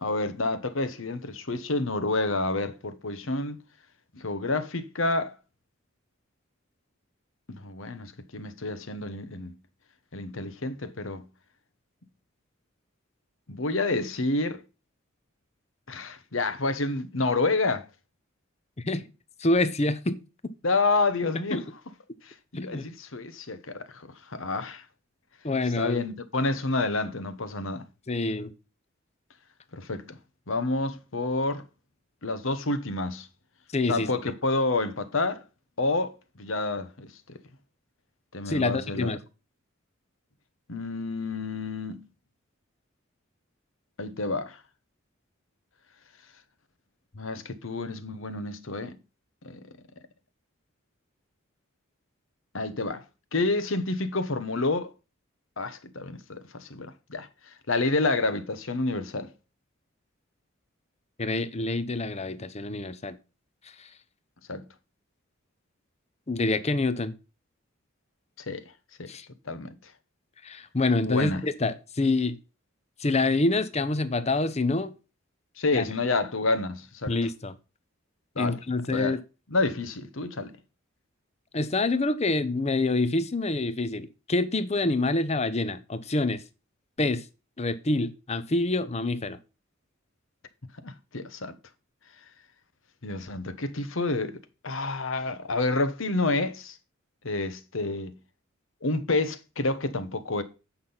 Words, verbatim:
A ver, da, toca decidir entre Suecia y Noruega. A ver, por posición geográfica. No, bueno, es que aquí me estoy haciendo el, el- el inteligente, pero voy a decir. Ya, voy a decir Noruega. Suecia. No, Dios mío. Iba a decir Suecia, carajo. Ah, está Bueno, bien, te pones una adelante, no pasa nada. sí. Perfecto. Vamos por las dos últimas. O Sí, sea, sí, porque sí. puedo empatar o ya este, te me Sí, las dos vas de últimas. largo. Mm, ahí te va. Ah, es que tú eres muy bueno en esto, ¿eh? Eh, ahí te va. ¿Qué científico formuló? Ah, es que también está fácil, ¿verdad? Ya. La ley de la gravitación universal. Cre- Ley de la gravitación universal. Exacto. Diría que Newton. Sí, sí, totalmente. Bueno, entonces Buena. esta. Si, si la adivinas, quedamos empatados. Si no, Sí, si no gano. ya tú ganas. Exacto. Listo. Dale. Entonces, Todavía. No difícil, tú échale. está yo creo que medio difícil, medio difícil. ¿Qué tipo de animal es la ballena? Opciones: pez, reptil, anfibio, mamífero. Dios santo. Dios santo. ¿Qué tipo de. Ah, a ver, reptil no es. Este. Un pez creo que tampoco es.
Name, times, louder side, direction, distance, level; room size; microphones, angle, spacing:
voice 1, 0.0-3.6 4.1-5.3 7.5-9.5 10.1-11.2 13.5-14.6 15.9-17.9 20.6-21.7 22.2-24.8 25.8-27.9 29.7-30.2 30.5-31.6 32.2-33.3 33.9-35.4 35.8-37.1 38.3-39.2 40.7-42.0 44.0-44.6 47.1-49.0 49.4-49.6 52.5-53.0 53.3-54.9 55.6-59.3 64.5-64.7 68.5-68.6 69.0-69.1 69.4-69.7 71.0-71.5 75.6-77.1 78.3-78.6 78.9-79.2 79.5-80.5 90.8-91.6 93.0-94.4 94.6-96.8 97.2-98.2 98.8-100.4, left 2 dB, 70° left, 1.2 m, -29 dB
voice 2, 19.4-20.5 21.5-21.6 22.5-22.9 25.4-26.0 28.1-28.5 33.7-34.1 38.5-39.2 61.2-63.2 63.8-63.9 66.3-67.1 69.1-69.3 70.4-72.4 73.0-74.9 75.7-75.8 77.1-77.5 78.4-79.2 81.5-86.4 87.0-87.2 87.6-89.4, left 2 dB, 30° left, 0.8 m, -27 dB
8.5 x 6.1 x 5.5 m
head